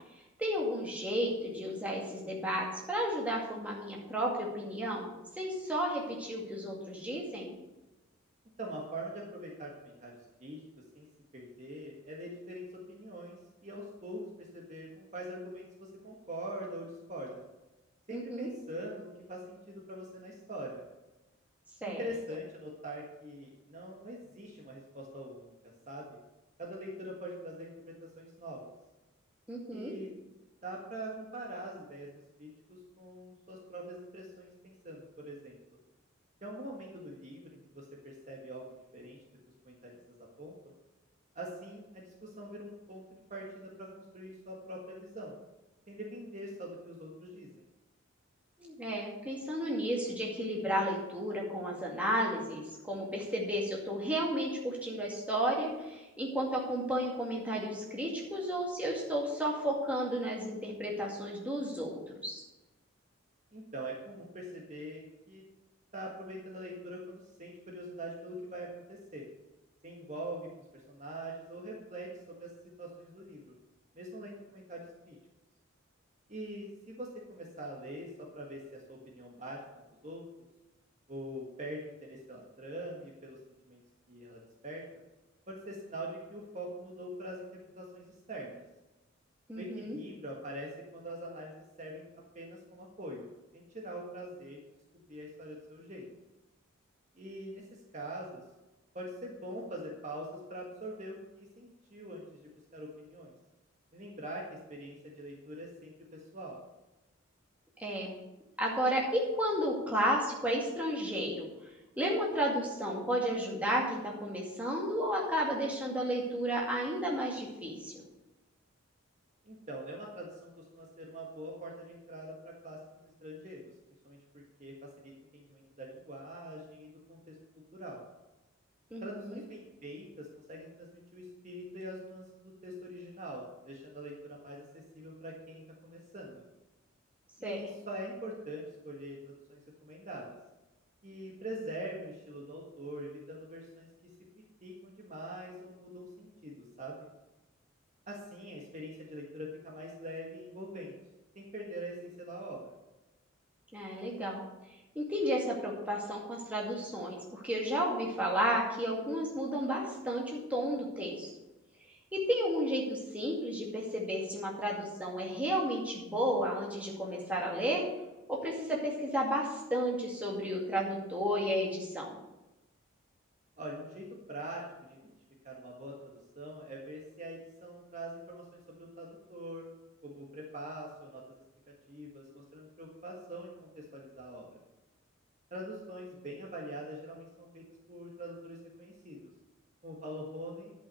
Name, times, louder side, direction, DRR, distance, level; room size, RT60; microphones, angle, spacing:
voice 1, 0.4-7.5 18.1-18.5 21.8-22.0 29.5-29.9 48.6-62.4 89.5-90.0 107.8-108.1 108.6-111.5 112.0-118.0 128.9-129.4 137.4-137.6 153.7-154.4 155.0-161.3 162.1-167.8 168.3-172.2, equal, 5° right, -3 dB, 2.1 m, -33 dB
voice 2, 8.6-10.6 10.9-11.1 11.3-17.4 18.1-20.8 21.8-25.5 25.9-26.1 26.6-28.7 29.7-30.1 30.6-32.1 32.4-35.6 36.4-38.7 38.9-39.2 39.6-39.9 40.4-40.7 41.3-43.0 43.3-45.3 45.9-47.6 63.5-65.4 65.9-69.3 69.8-72.5 72.8-73.5 73.9-75.2 76.3-79.6 80.0-80.2 81.1-83.4 83.6-83.8 84.1-84.8 85.5-87.5 87.7-88.6 89.5-92.1 92.3-93.3 93.5-94.6 95.1-96.1 97.1-97.6 97.9-98.4 98.9-102.2 102.7-103.3 103.9-104.4 104.7-106.6 119.4-122.8 123.2-123.6 124.0-127.3 127.7-128.0 129.0-136.4 137.4-140.4 141.0-147.1 148.1-150.9 151.3-152.6 173.6-175.1 175.4-179.7 180.0-181.4 181.9-184.6 185.5-189.3 189.8-190.7, right 1 dB, 35° right, -1 dB, 1.6 m, -44 dB
11.0 x 5.8 x 6.9 m, 1.0 s
head